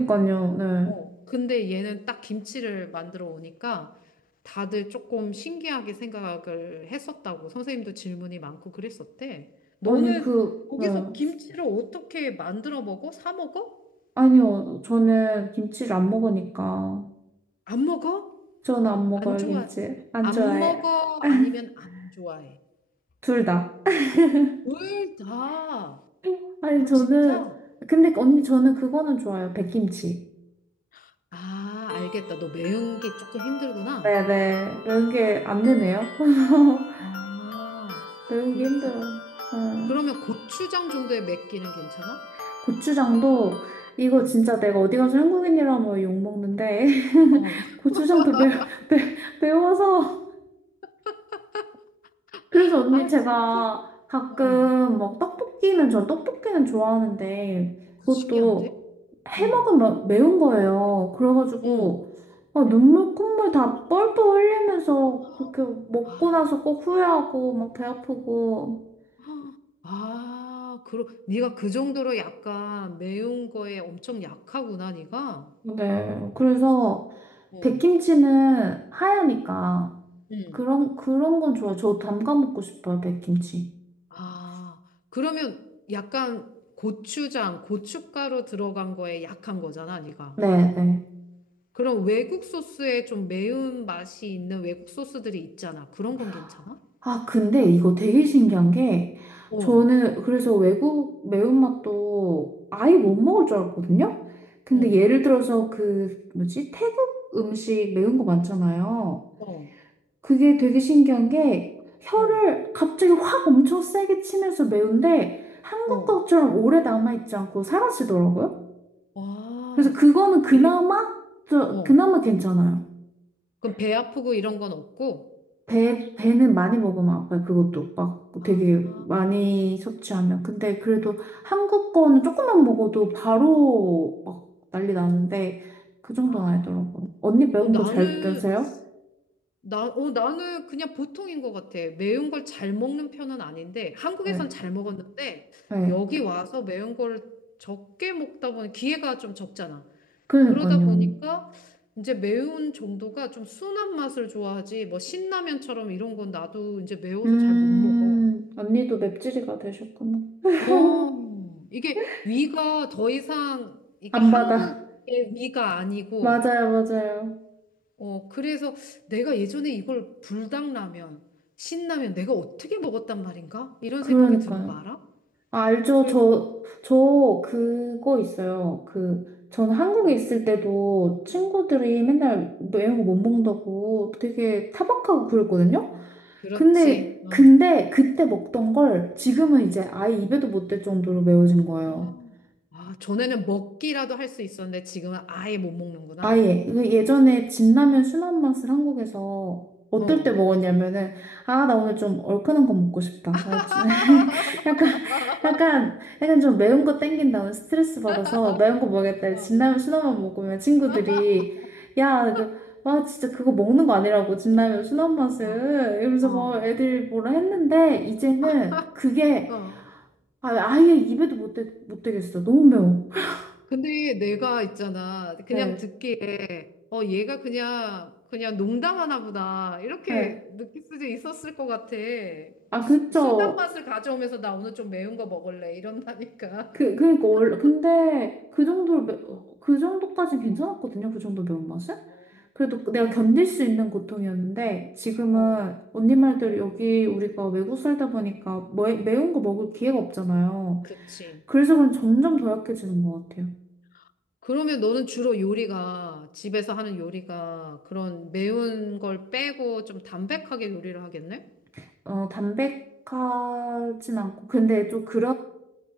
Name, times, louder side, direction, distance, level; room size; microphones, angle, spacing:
voice 1, 0.0-0.9 9.9-10.5 10.8-11.1 14.2-17.1 18.6-20.8 21.2-21.5 23.2-24.6 26.2-27.4 27.9-30.2 34.0-37.2 38.3-39.2 39.5-40.0 42.3-50.2 52.5-57.7 58.1-58.7 59.3-62.0 62.5-68.8 75.6-77.4 77.6-80.0 80.5-83.7 90.4-91.1 96.2-96.4 97.0-104.2 104.7-109.2 109.7-109.8 110.2-111.7 112.0-118.5 119.8-121.2 121.5-122.8 125.7-134.4 134.7-138.7 144.3-144.4 145.7-146.0 150.3-151.2 157.2-161.1 162.0-162.2 164.1-164.7 166.2-167.4 174.0-174.7 175.5-179.2 179.5-187.0 187.3-192.1 196.2-199.6 199.9-212.5 212.9-219.5 220.4-223.5 225.5-225.8 230.1-230.3 232.7-233.6 236.7-242.0 242.6-253.6 261.7-262.8 263.1-265.3, right 2 dB, 10° right, 0.4 m, -21 dB
voice 2, 0.8-3.9 4.4-9.4 9.8-10.3 10.7-13.7 17.7-18.3 19.2-19.7 20.2-22.6 24.7-26.0 26.8-27.5 30.9-34.1 37.0-38.0 38.5-38.7 39.9-42.2 44.2-44.3 47.4-47.6 47.9-48.7 50.8-51.7 52.3-53.7 54.3-54.7 58.1-58.6 59.4-59.6 61.6-62.0 65.3-65.7 66.1-66.3 69.2-69.6 69.8-75.5 76.8-76.9 77.5-77.8 80.3-80.6 84.1-84.8 85.1-85.6 85.9-86.5 86.8-90.4 91.7-96.8 99.5-99.8 103.1-103.2 104.7-105.0 109.4-109.7 112.2-112.4 115.9-116.1 119.2-119.9 120.5-120.7 121.7-121.9 123.6-125.2 128.4-129.4 134.9-135.3 136.3-136.7 137.6-138.4 139.6-145.6 145.9-147.2 147.6-149.8 150.5-151.7 152.0-158.2 160.6-163.8 164.0-164.7 165.1-166.4 168.0-171.2 171.6-175.0 176.0-176.2 180.0-180.2 181.3-181.4 186.4-187.5 191.9-192.4 192.7-196.4 200.0-200.3 203.3-204.5 204.8-205.7 208.1-208.6 209.3-209.5 210.9-211.4 212.3-212.5 215.4-215.6 216.2-216.6 218.4-218.9 219.5-219.7 223.1-223.2 223.7-226.6 226.9-232.5 233.2-236.8 239.3-239.4 240.5-240.6 242.1-242.3 243.0-243.3 245.3-245.6 246.5-246.6 250.8-251.4 254.4-261.4, left 4 dB, 45° left, 0.5 m, -30 dB
sound 1, 31.9-43.9, left 4 dB, 90° left, 1.3 m, -39 dB
17.5 x 14.0 x 2.8 m
head